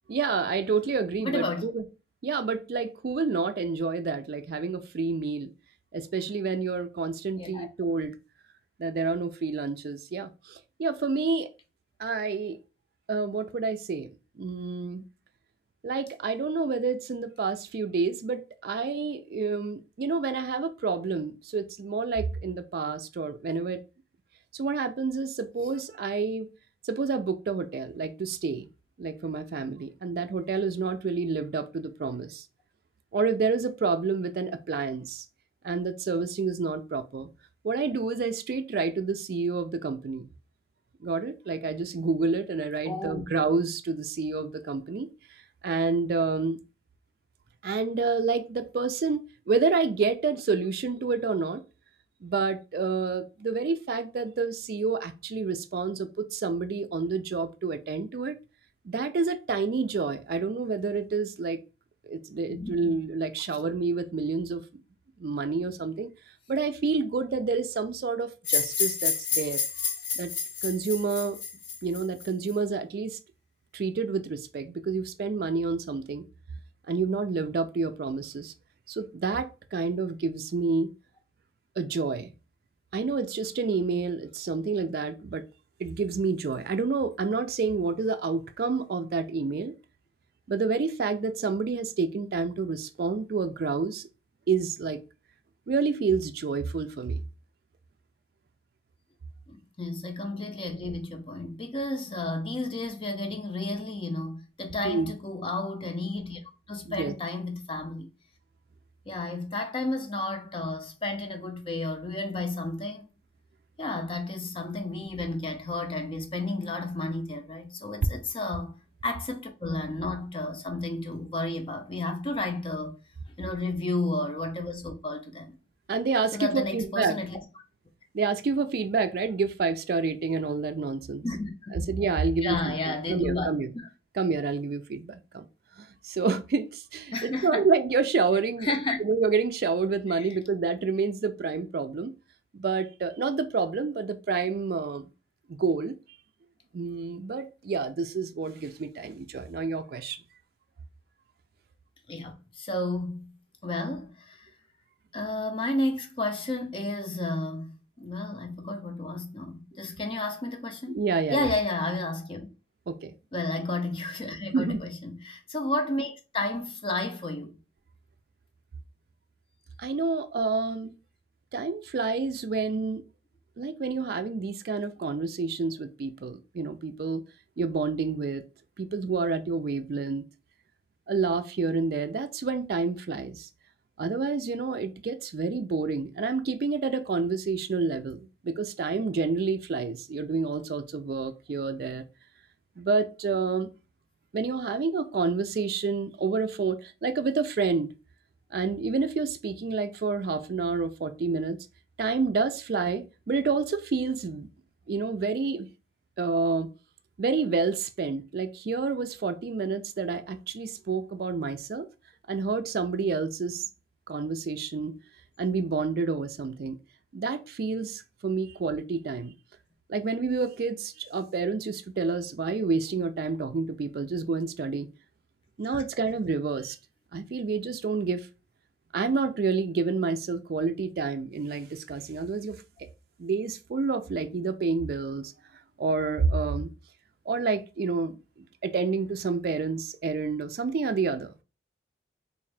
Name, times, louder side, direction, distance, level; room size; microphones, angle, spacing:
voice 1, 0.1-1.8 2.2-5.5 5.9-8.2 8.8-11.5 12.0-12.6 13.1-14.1 14.4-15.0 15.8-23.8 24.5-26.5 26.8-28.7 29.0-32.5 33.1-35.2 35.6-37.3 37.6-40.3 41.0-45.1 45.6-46.6 47.6-51.6 52.2-58.4 58.9-61.6 62.1-64.6 65.2-66.1 66.5-69.6 70.2-70.3 70.6-71.4 71.8-73.2 73.7-76.2 76.9-78.5 78.9-80.9 81.8-82.3 82.9-85.5 85.8-89.7 90.5-94.1 94.5-95.0 95.7-97.2 104.8-105.1 106.9-107.1 125.9-127.2 128.1-131.2 131.7-133.7 134.1-135.4 135.8-138.7 139.0-142.1 142.5-145.1 145.5-145.9 146.7-150.2 160.9-161.5 162.9-163.1 164.5-164.8 169.8-170.9 171.5-173.0 173.6-177.2 177.6-178.4 178.8-180.2 181.1-183.5 184.0-192.0 192.8-193.7 194.3-197.9 198.5-201.6 202.0-204.5 204.9-205.7 206.2-206.7 207.2-211.9 212.3-213.7 214.1-214.9 215.4-216.8 217.1-219.3 219.9-224.9 225.6-226.8 227.1-228.3 228.9-232.6 233.2-235.3 235.8-236.7 237.3-238.2 238.6-241.3, right 4 dB, 55° right, 0.3 m, -29 dB
voice 2, 1.2-1.7 7.4-7.7 42.8-43.2 62.5-63.0 99.5-106.4 106.7-108.1 109.1-113.1 113.8-118.7 119.0-123.0 123.4-125.6 126.3-127.4 131.2-131.7 132.4-133.9 137.1-137.6 138.6-139.0 140.1-140.4 152.1-153.3 153.6-154.5 155.1-161.0 161.3-162.5 163.3-167.6 225.7-225.8, left 2 dB, 30° left, 0.5 m, -32 dB
sound 1, 68.5-72.5, left 6 dB, 75° left, 0.9 m, -29 dB
3.7 x 2.6 x 3.2 m
head